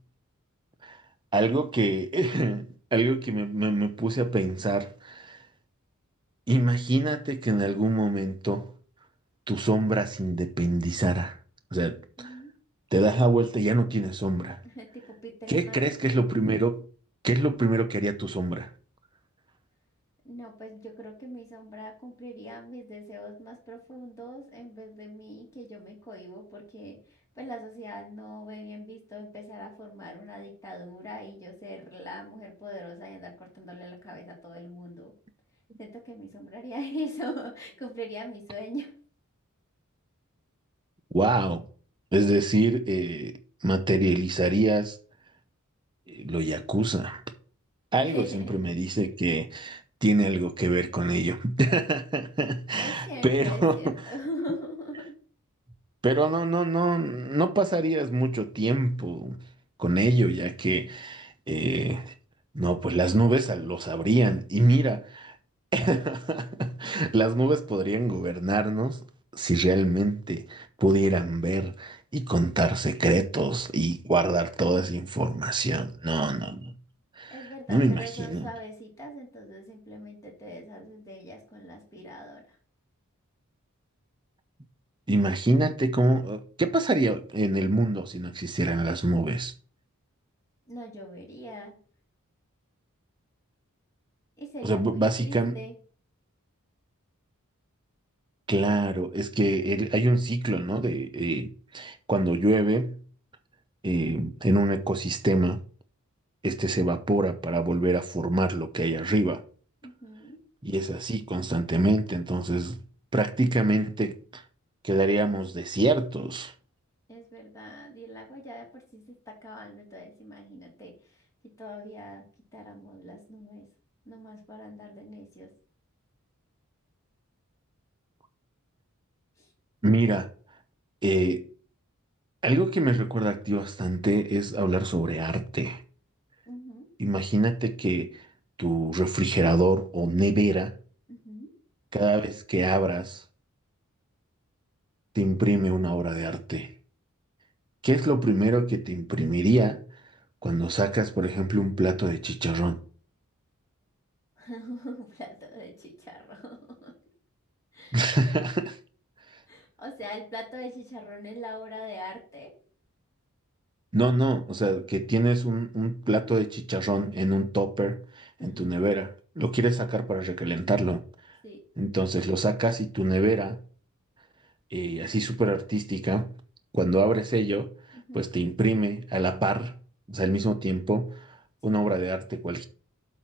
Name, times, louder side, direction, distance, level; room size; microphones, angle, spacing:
voice 1, 1.3-2.6 2.9-5.4 6.5-8.7 9.5-11.4 11.7-12.3 12.9-14.6 15.5-16.8 17.2-18.7 41.1-41.6 42.1-43.4 43.6-45.0 46.1-47.2 47.9-53.9 56.0-59.4 59.8-62.1 62.5-65.3 65.7-69.0 69.3-76.7 77.2-78.5 85.1-89.5 94.6-95.6 98.5-101.5 101.7-102.9 103.8-105.6 106.4-109.4 110.6-112.8 113.1-114.4 114.8-116.5 129.8-130.3 131.0-131.5 132.4-135.8 137.0-138.2 138.6-140.7 141.9-143.2 145.1-146.7 147.8-149.8 150.4-152.8 157.9-158.8 163.9-171.0 171.8-173.6 174.7-176.3 176.7-177.7 178.1-179.7 180.1-181.1 181.6-182.7, right 2 dB, 20° right, 0.7 m, -25 dB
voice 2, 12.2-12.5 14.6-16.0 20.2-35.1 35.8-38.9 48.0-48.7 52.8-55.0 77.3-82.4 90.7-91.8 94.4-95.7 109.8-110.4 117.1-121.2 121.6-122.2 122.5-123.7 124.1-125.5 129.4-129.5 136.5-136.9 141.1-141.5 154.4-156.9 157.7-158.0 159.5-162.5 168.4-168.8 171.4-171.6 177.9-178.3 181.7-181.9, equal, 15° left, 2.4 m, -41 dB
7.8 x 4.2 x 6.2 m
head